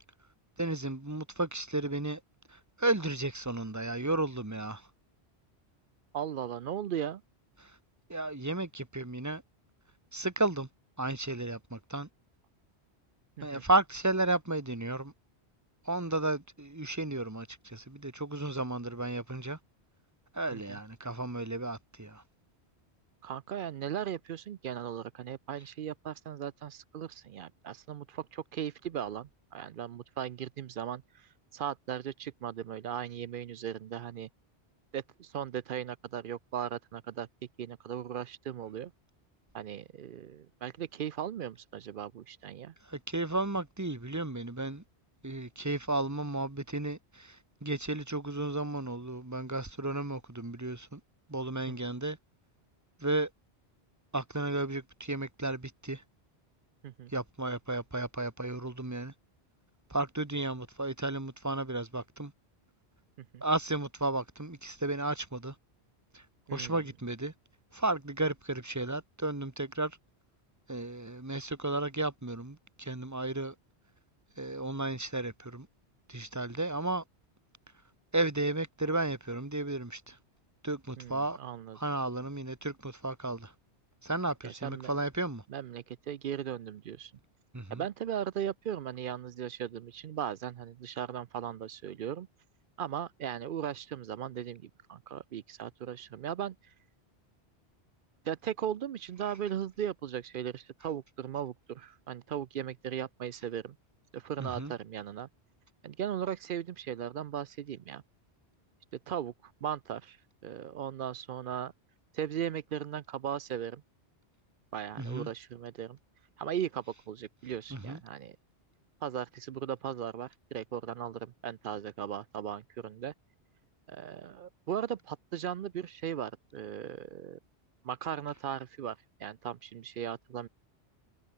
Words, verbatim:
Deniz'in bu mutfak işleri beni öldürecek sonunda ya. Yoruldum ya. Allah Allah, ne oldu ya? Ya yemek yapıyorum yine. Sıkıldım aynı şeyleri yapmaktan. Hı E, hı. Farklı şeyler yapmayı deniyorum. Onda da üşeniyorum açıkçası. Bir de çok uzun zamandır ben yapınca. Hı Öyle hı. yani kafam öyle bir attı ya. Kanka ya, neler yapıyorsun genel olarak? Hani hep aynı şeyi yaparsan zaten sıkılırsın yani. Aslında mutfak çok keyifli bir alan. Yani ben mutfağa girdiğim zaman saatlerce çıkmadım, öyle aynı yemeğin üzerinde hani det- son detayına kadar, yok baharatına kadar, kekiğine kadar uğraştığım oluyor. Hani e, belki de keyif almıyor musun acaba bu işten ya? Ya keyif almak değil biliyor musun beni? Ben e, keyif alma muhabbetini geçeli çok uzun zaman oldu. Ben gastronomi okudum biliyorsun. Bolu Hı hı. Mengen'de. Ve aklına gelebilecek bütün yemekler bitti. Hı hı. Yapma yapa yapa yapa yapa yoruldum yani. Farklı dünya mutfağı, İtalyan mutfağına biraz baktım. Hı hı. Asya mutfağı baktım. İkisi de beni açmadı. Hoşuma Hmm. gitmedi. Farklı garip garip şeyler. Döndüm tekrar eee, meslek olarak yapmıyorum. Kendim ayrı eee, online işler yapıyorum dijitalde ama evde yemekleri ben yapıyorum diyebilirim işte. Türk Hmm, mutfağı anladım. ana alanım yine Türk mutfağı kaldı. Sen ne Ya yapıyorsun? sen Yemek me- falan yapıyor musun? memlekete geri döndüm diyorsun. Hı Ya hı. ben tabii arada yapıyorum, hani yalnız yaşadığım için bazen hani dışarıdan falan da söylüyorum. Ama yani uğraştığım zaman dediğim gibi kanka bir iki saat uğraşırım. Ya ben ya tek olduğum için daha böyle hızlı yapılacak şeyler, işte tavuktur, mavuktur. Hani tavuk yemekleri yapmayı severim. İşte Hı fırına hı. atarım yanına. Yani genel olarak sevdiğim şeylerden bahsedeyim ya. İşte tavuk, mantar, e, ondan sonra sebze yemeklerinden kabağı severim. Bayağı Hı hani hı. uğraşırım ederim. Ama iyi kabak olacak, Hı biliyorsun hı. yani hani pazartesi burada pazar var. Direkt oradan alırım ben taze kabağı sabahın köründe. Ee, Bu arada patlıcanlı bir şey var. Ee, makarna tarifi var. Yani tam şimdi şeyi hatırlamıyorum.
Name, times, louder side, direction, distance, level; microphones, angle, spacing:
voice 1, 0.6-2.2 2.5-4.8 7.6-7.7 8.1-9.4 10.1-10.7 11.0-12.1 13.4-15.1 15.8-19.6 20.3-22.2 42.9-44.8 45.2-51.0 51.3-52.2 53.0-53.3 54.1-56.0 57.1-59.1 59.9-62.3 63.4-65.5 66.1-66.2 66.5-67.3 67.7-69.9 70.7-73.5 74.4-75.7 76.1-77.0 78.1-80.2 80.6-81.4 81.7-83.5 84.0-85.4 87.5-87.8 104.4-104.7 115.0-115.3 117.7-118.0, right 2 dB, 15° right, 1.6 m, -33 dB
voice 2, 6.1-7.2 13.4-13.6 20.5-20.8 23.2-34.3 34.9-37.3 37.6-38.9 39.5-42.7 51.7-51.9 56.8-57.1 63.2-63.4 66.5-66.8 81.0-81.8 84.4-84.9 85.5-87.1 87.7-92.3 92.8-96.6 98.2-103.8 104.1-105.3 105.8-108.0 109.1-109.3 109.6-110.2 110.4-111.7 112.1-113.8 114.7-116.0 116.4-118.4 119.0-123.1 123.9-127.4 127.8-130.5, right 9 dB, 60° right, 0.6 m, -37 dB
omnidirectional pair, 1.1 m